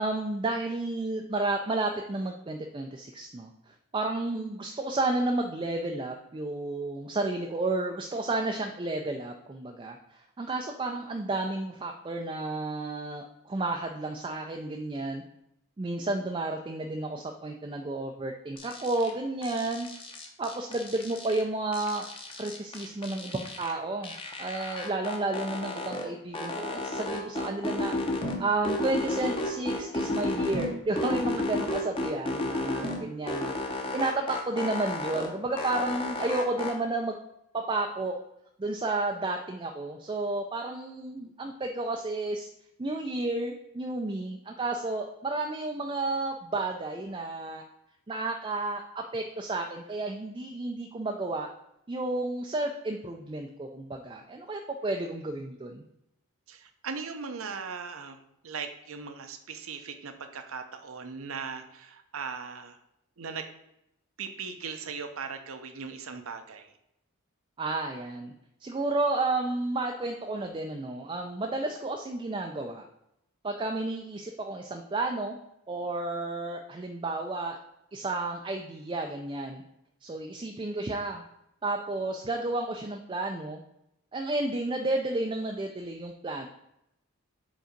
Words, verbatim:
Um, dahil mara malapit na mag-twenty twenty-six 'no, parang gusto ko sana na mag-level up yung sarili ko or gusto ko sana siyang i-level up kumbaga. Ang kaso parang ang daming factor na humahadlang sa'kin ganyan. Minsan dumarating na din ako sa point na nag-o-overthink ako ganyan. Tapos dagdag mo pa yung mga kritisismo ng ibang tao, ah, lalong-lalo na ng ibang kaibigan ko. Sasabihin ko sa kanila na, um, twenty twenty-six is my year. Di ba may mga gano'ng kasabihan, ganyan. Tinatapak ko din naman yun. Kumbaga parang ayoko din naman na magpapako dun sa dating ako. So parang ang peg ko kasi is new year, new me. Ang kaso marami yung mga bagay na nakakaapekto sa'kin kaya hindi hindi ko magawa yung self-improvement ko kumbaga. Eh, ano kaya po puwede kong gawin dun? Ano yung mga like yung mga specific na pagkakataon na, ah, na nagpipigil sa'yo para gawin yung isang bagay? Ah, ayan. Siguro, um, maikuwento ko na din ano, um, madalas ko kasing ginagawa pagka may naiisip akong isang plano or halimbawa, isang idea, ganyan. So, iisipin ko siya, tapos gagawan ko siya ng plano, ang ending nade-delay ng nade-delay yung plan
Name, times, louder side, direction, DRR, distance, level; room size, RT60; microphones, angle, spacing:
voice 1, 0.0-15.2 15.8-19.9 20.4-22.1 22.4-28.0 28.4-37.2 37.5-38.2 38.6-42.5 42.8-47.6 48.1-48.8 49.1-51.5 51.9-55.8 67.6-68.3 68.6-72.8 73.4-75.4 75.7-77.6 77.9-79.6 80.0-81.2 81.6-83.6 84.1-86.5, right 2 dB, 25° right, 2 dB, 0.4 m, -32 dB
sound 1, 18.6-19.1 19.4-21.4 21.7-23.7 24.0-26.0 26.3-28.4 28.6-30.7 31.0-33.0 33.3-35.3 35.6-36.7, left 1 dB, 25° left, 0.8 m, -32 dB
voice 2, 56.5-62.8 63.2-63.5 64.2-66.7, right 5 dB, 70° right, 7 dB, 0.7 m, -39 dB
5.1 x 3.9 x 5.1 m, 0.82 s
head